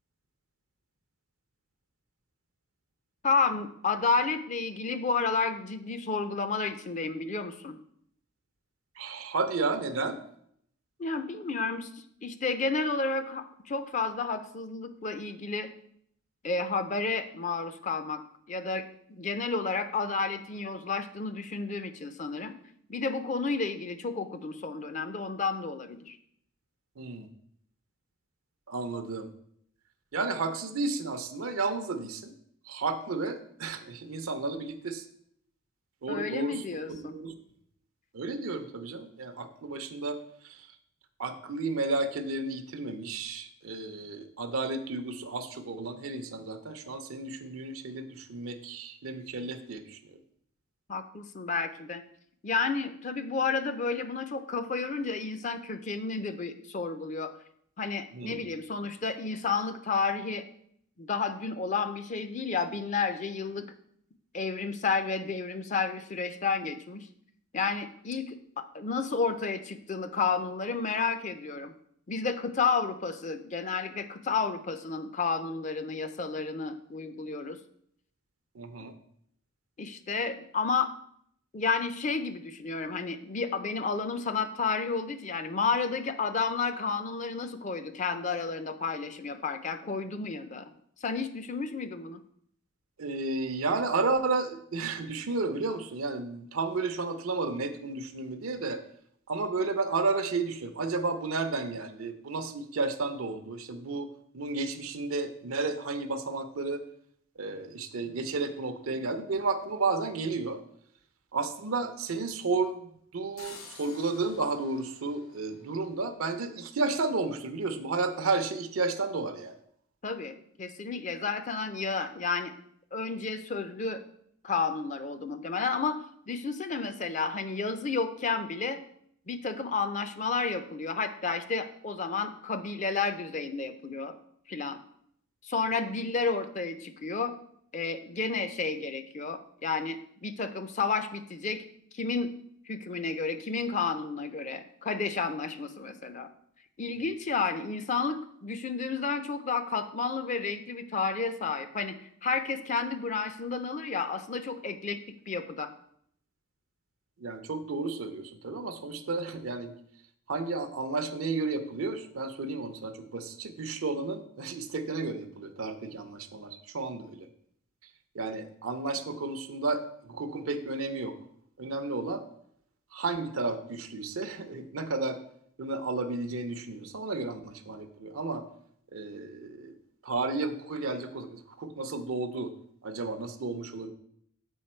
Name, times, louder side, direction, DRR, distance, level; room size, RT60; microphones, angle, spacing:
voice 1, 3.2-7.8 11.0-15.7 16.4-18.2 18.5-22.6 22.9-26.2 36.1-37.2 50.9-52.0 52.4-57.3 57.8-60.5 61.0-63.7 64.3-67.1 67.5-71.7 72.1-77.6 79.8-80.9 81.5-90.7 91.0-92.2 120.0-122.5 122.9-124.0 124.4-128.8 129.3-134.2 134.5-134.8 135.4-137.4 137.7-141.6 141.9-142.3 142.7-146.3 146.8-155.7, left 4 dB, 35° left, 10 dB, 0.4 m, -31 dB
voice 2, 9.0-10.2 27.0-27.3 28.7-29.3 30.1-32.3 32.7-35.0 36.0-37.3 38.1-40.2 40.4-40.6 41.2-50.0 58.1-58.4 78.5-78.9 93.0-98.8 99.3-104.1 104.3-106.8 107.4-110.6 111.3-119.6 157.2-159.7 160.3-167.3 168.1-171.1 171.6-172.2 172.9-175.2 175.6-178.4 178.9-179.7 180.0-182.5 182.8-183.9, right 3 dB, 85° right, 9 dB, 0.6 m, -32 dB
sound 1, 113.4-116.2, left 4 dB, 85° left, 1.1 m, -51 dB
7.2 x 5.1 x 4.3 m, 0.68 s
head